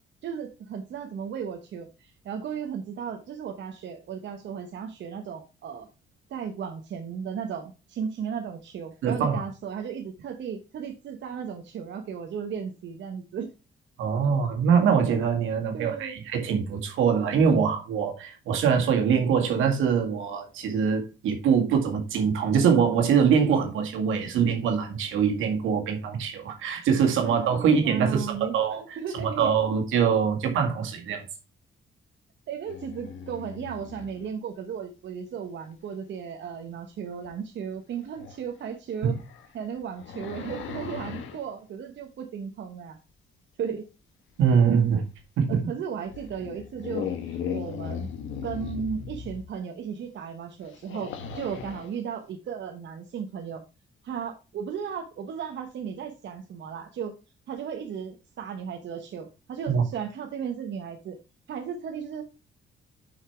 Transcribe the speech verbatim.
就是很知道怎么喂我球，然后过后又很知道，就是我跟他学，我就跟他说我很想要学那种呃再往前的那种轻轻的那种球，然后就跟他说，他就一直特地特地制造那种球，然后给我就练习这样子。哦，那那我觉得你的男朋友还对，还挺不错的啦，因为我我我虽然说有练过球，但是我其实也不不怎么精通，就是我我其实有练过很多球，我也是练过篮球，也练过乒乓球，就是什么都会一点，但是什么哦，都什么都就就半桶水这样子。诶，那其实跟我很一样，我虽然没练过，可是我我也是有玩过这些呃羽毛球、篮球、乒乓球、排球，还有那个网球，我也是都玩过，可是就不精通啊。对，嗯，呃，可是我还记得有一次就我们跟一群朋友一起去打羽毛球的时候，就有刚好遇到一个男性朋友，他我不知道我不知道他心里在想什么啦，就他就会一直杀女孩子的球，他就虽然看到对面是女孩子，他还是特地就是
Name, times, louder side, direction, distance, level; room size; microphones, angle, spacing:
voice 1, 0.2-5.9 6.3-13.5 15.7-16.2 27.2-29.5 32.5-39.1 39.5-43.0 43.6-43.9 45.5-48.1 48.4-53.6 54.0-57.2 57.5-61.2 61.5-62.2, right 7 dB, 65° right, 1.1 m, -35 dB
voice 2, 9.0-9.4 14.0-28.8 29.1-31.2 39.0-39.1 44.4-45.0 45.4-45.6 59.7-59.8, right 6 dB, 85° right, 1.9 m, -23 dB
sound 1, 32.7-34.3 37.2-37.3 38.2-38.4 39.0-41.4 45.2-45.3 46.1-49.5 50.7-52.0, left 7 dB, 80° left, 1.4 m, -37 dB
6.3 x 5.8 x 4.5 m
cardioid pair, 90°, 20 cm